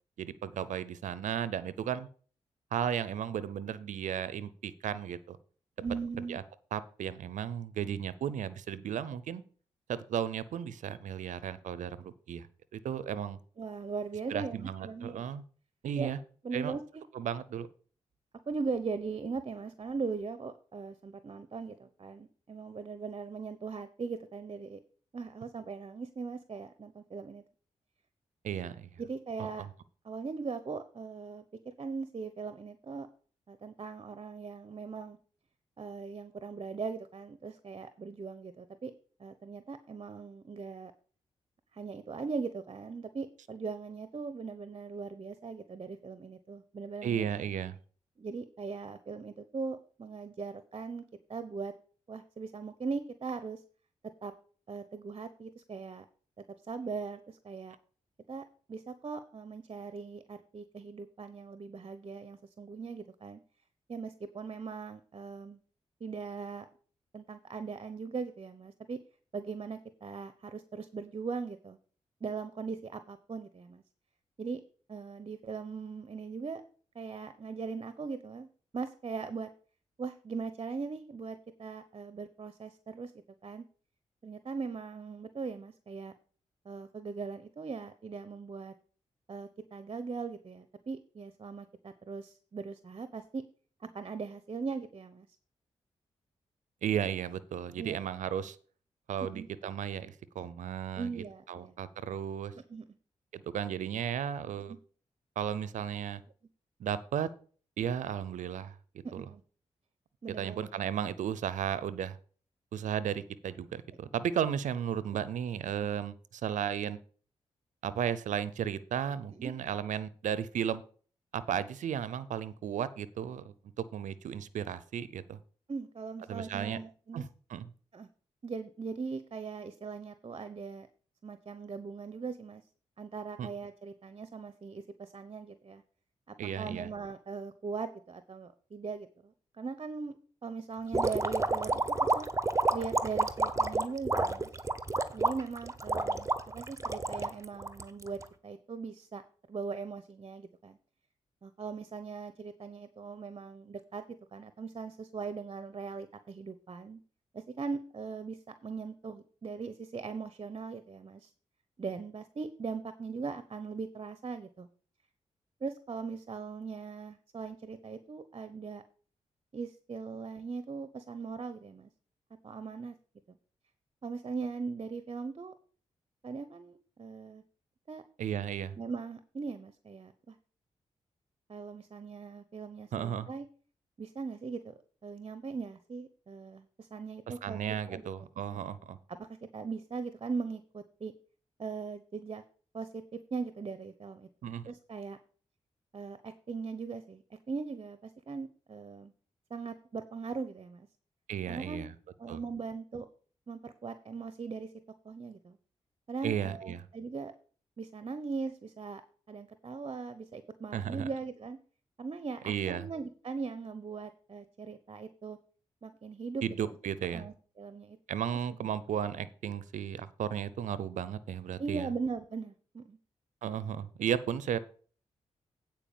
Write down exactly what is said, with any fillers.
jadi pegawai di sana dan itu kan hal yang emang bener-bener dia impikan gitu, dapat Mmm. pekerjaan tetap yang emang gajinya pun ya bisa dibilang mungkin satu tahunnya pun bisa miliaran kalau dalam rupiah, itu emang Wah, luar biasa ya, inspirasi Mas, banget berarti. heeh, Iya, iya, bener emang banget sih. suka banget dulu. Aku juga jadi inget ya, Mas, karena dulu juga aku, eee, sempat nonton gitu kan, emang benar-benar menyentuh hati gitu kan dari wah aku sampai nangis nih, Mas, kayak nonton film ini tuh. Iya iya, Jadi kayak heeh he awalnya juga aku, eee, pikir kan si film ini tuh, eee, tentang orang yang memang, eee, yang kurang berada gitu kan, terus kayak berjuang gitu, tapi, eee, ternyata emang nggak hanya itu aja gitu kan, tapi perjuangannya itu benar-benar luar biasa gitu dari film ini tuh, benar-benar Iya iya. jadi kayak film itu tuh mengajarkan kita buat, wah sebisa mungkin nih kita harus tetap, eee, teguh hati, terus kayak tetap sabar, terus kayak kita bisa kok, eee, mencari arti kehidupan yang lebih bahagia, yang sesungguhnya gitu kan. Ya meskipun memang, mmm, tidak tentang keadaan juga gitu ya, Mas, tapi bagaimana kita harus terus berjuang gitu, dalam kondisi apa pun gitu ya, Mas. Jadi, eee, di film ini juga kayak ngajarin aku gitu kan, Mas, kayak buat, wah gimana caranya nih buat kita, eee, berproses terus gitu kan. Ternyata memang betul ya, Mas, kayak, eee, kegagalan itu ya tidak membuat, eee, kita gagal gitu ya, tapi ya selama kita terus berusaha pasti akan ada hasilnya gitu ya, Mas. Iya iya betul, jadi Iya. emang harus kalau di Mhm. kita mah ya istiqomah gitu, Iya iya. tawakal terus, Mhm mhm. itu kan jadinya ya, eee, Mhm. kalau misalnya dapet, ya alhamdulillah gitu loh. Mhm, bener Kitanya pun banget. karena emang itu usaha udah usaha dari kita juga gitu. Tapi kalau misalnya menurut Mbak nih, mmm, selain apa ya, selain cerita mungkin Mhm. elemen dari film apa aja sih yang emang paling kuat gitu untuk memicu inspirasi gitu? Mmm, kalau Atau misalnya misalnya ini mhm. heeh, jad jadi kayak istilahnya tuh ada semacam gabungan juga sih, Mas, antara Mhm. kayak ceritanya sama si isi pesannya gitu ya. Iya Apakah iya. memang, eee, kuat gitu atau tidak gitu. Karena kan kalau misalnya dari film itu kita lihat dari ceritanya juga gitu ya, Mas. Jadi memang, eee, apa sih cerita yang emang membuat kita itu bisa terbawa emosinya gitu kan. Nah kalau misalnya ceritanya itu memang dekat gitu kan atau misalnya sesuai dengan realita kehidupan, pasti kan, eee, bisa menyentuh dari sisi emosional gitu ya, Mas, dan pasti dampaknya juga akan lebih terasa gitu. Terus kalau misalnya selain cerita itu ada istilahnya itu pesan moral gitu ya, Mas, atau amanat gitu. Kalau misalnya dari film tuh kadang kan, eee, kita Iya iya. memang ini ya, Mas, kayak wah kalau misalnya filmnya Heeh heeh. selesai, bisa nggak sih gitu, eee, nyampe nggak sih, eee, pesannya itu ke Pesannya kita gitu, gitu oh, kan. heeh heeh. Apakah kita bisa gitu kan mengikuti, eee, jejak positifnya gitu dari film itu. Mhm. Terus kayak, eee, aktingnya juga sih, aktingnya juga pasti kan, eee, sangat berpengaruh gitu ya, Mas. Iya Karena kan, iya, eee, betul. membantu memperkuat emosi dari si tokohnya gitu. Kadang, Iya eee, iya. kita juga bisa nangis, bisa kadang ketawa, bisa ikut marah juga gitu kan. Karena ya Iya. aktornya gitu kan yang ngebuat, eee, cerita itu makin hidup gitu Hidup gitu ya. heeh, filmnya itu. Terus Emang kemampuan akting si aktornya itu ngaruh banget ya berarti Iya ya? bener bener, mhm. Heeh heeh, iya pun saya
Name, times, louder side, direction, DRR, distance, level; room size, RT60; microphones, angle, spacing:
voice 1, 0.2-2.1 2.7-5.4 6.3-6.4 6.7-9.4 9.9-12.5 12.7-13.4 14.3-15.4 15.8-16.2 16.5-16.7 17.1-17.7 28.4-28.9 29.4-29.7 47.0-47.7 96.8-98.6 99.1-102.5 103.3-104.8 105.4-106.2 106.8-107.3 107.8-108.7 109.1-109.2 110.4-112.2 112.7-117.0 117.8-120.8 121.3-125.4 126.3-126.8 127.1-127.7 133.4-133.5 136.4-136.9 178.2-178.7 182.9-183.3 187.4-189.0 194.4-194.7 201.3-201.9 202.3-202.4 206.2-206.8 210.7-211.1 212.4-212.9 216.4-217.3 218.1-221.9 223.4-224.6, right 9 dB, 80° right, 17 dB, 0.6 m, -34 dB
voice 2, 5.8-6.4 13.6-15.3 15.9-16.1 16.4-17.0 18.5-24.8 25.1-27.4 29.0-29.7 30.0-33.1 33.5-35.2 35.8-38.9 39.2-40.9 41.7-47.3 48.2-51.0 51.3-51.7 52.1-53.6 54.2-54.3 54.7-56.0 56.6-57.7 58.3-63.4 63.9-65.6 66.0-66.7 67.1-69.0 69.3-71.8 72.2-73.8 74.4-74.6 74.9-76.6 76.9-78.5 78.7-79.5 80.0-83.1 83.4-83.6 84.2-86.1 86.6-88.7 89.3-93.4 93.8-95.3 97.8-98.1 99.2-99.5 100.9-101.7 102.5-102.8 104.7-104.8 109.0-109.4 110.2-110.6 119.3-119.5 125.7-127.2 127.9-128.1 128.4-130.9 131.2-132.6 133.0-135.8 136.3-140.1 140.4-142.3 142.7-144.5 145.1-149.2 149.5-150.8 151.4-154.0 154.3-157.0 157.3-161.3 161.8-164.7 165.6-168.8 169.5-171.9 172.4-172.9 173.3-173.4 174.0-175.5 176.2-177.4 177.9-178.0 178.8-180.4 181.5-183.5 184.0-184.7 185.0-187.6 187.9-188.6 189.1-191.1 191.6-192.4 192.7-195.2 195.9-199.1 199.5-200.9 201.5-201.9 202.2-203.1 203.5-204.7 205.0-205.6 206.1-207.3 207.8-209.0 209.3-211.6 212.0-215.4 215.8-216.7 217.1-218.0 221.6-223.0, right 5 dB, 45° right, 12 dB, 0.8 m, -40 dB
sound 1, 140.9-148.2, right 3 dB, 25° right, 1.0 m, -29 dB
9.2 x 4.6 x 7.0 m, 0.42 s
cardioid pair, 55°, 13 cm